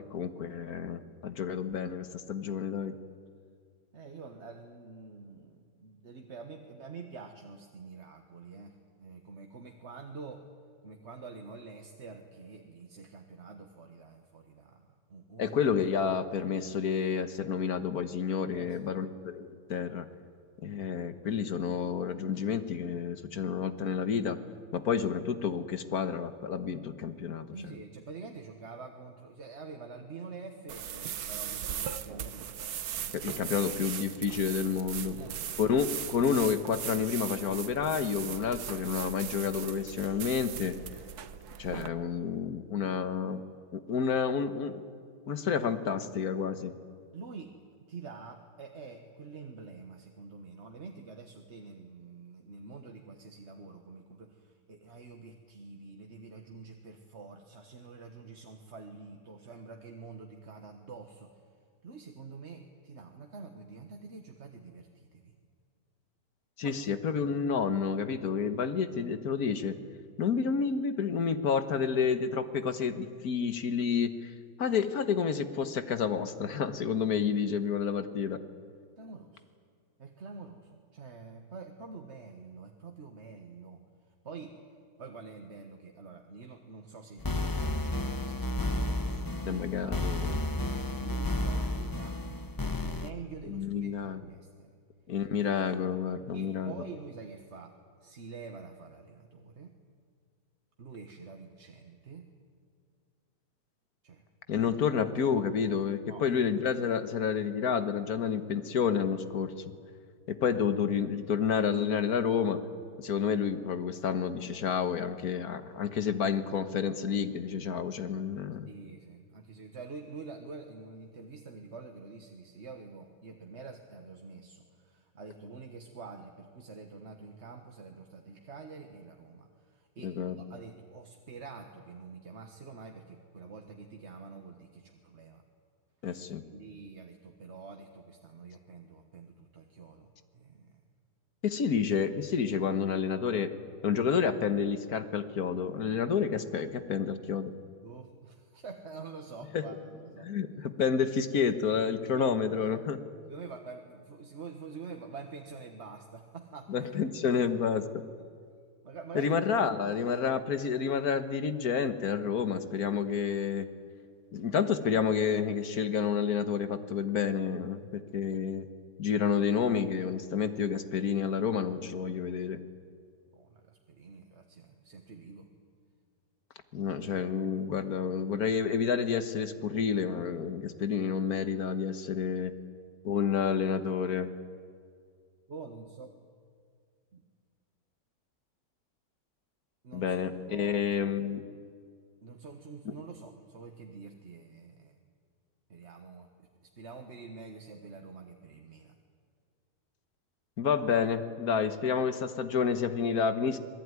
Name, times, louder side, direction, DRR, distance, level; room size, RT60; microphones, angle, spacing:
voice 1, 0.0-2.9 15.4-20.0 20.6-24.4 24.7-27.7 33.1-35.1 35.6-40.8 41.6-43.4 43.7-44.8 45.3-46.7 66.6-69.7 70.2-74.3 74.6-78.4 89.5-90.4 93.5-94.2 95.1-96.7 104.5-109.5 110.3-112.6 113.0-118.7 130.0-130.4 136.0-136.4 141.4-143.5 143.8-147.5 149.5-149.6 150.2-153.0 156.7-158.0 159.1-163.7 164.3-168.7 169.0-172.6 176.7-182.5 183.0-184.3 189.9-191.4 192.8-192.9 200.6-203.6, left 7 dB, 60° left, 10 dB, 1.7 m, -30 dB
voice 2, 3.9-10.4 10.8-15.6 18.5-18.8 27.5-32.7 33.0-33.2 35.0-35.7 47.1-47.5 47.9-61.4 61.8-65.4 66.6-66.8 79.0-79.4 80.0-83.8 84.2-84.6 85.0-90.0 90.9-94.7 96.3-97.8 98.0-99.7 100.8-102.3 104.0-104.2 104.5-104.6 106.1-106.2 118.7-135.4 136.5-140.8 147.8-150.3 152.1-152.9 153.3-156.9 158.1-158.3 158.8-159.6 167.9-168.1 173.3-175.5 185.5-186.1 187.1-187.2 189.8-190.2 190.5-190.8 192.2-195.0 195.7-199.0, right 4 dB, 40° right, 4 dB, 1.5 m, -47 dB
sound 1, 30.7-41.9, right 9 dB, 65° right, 1.4 m, -39 dB
sound 2, 87.2-93.1, left 2 dB, 25° left, 0.4 m, -32 dB
26.5 x 20.0 x 9.7 m, 2.1 s
omnidirectional pair, 1.9 m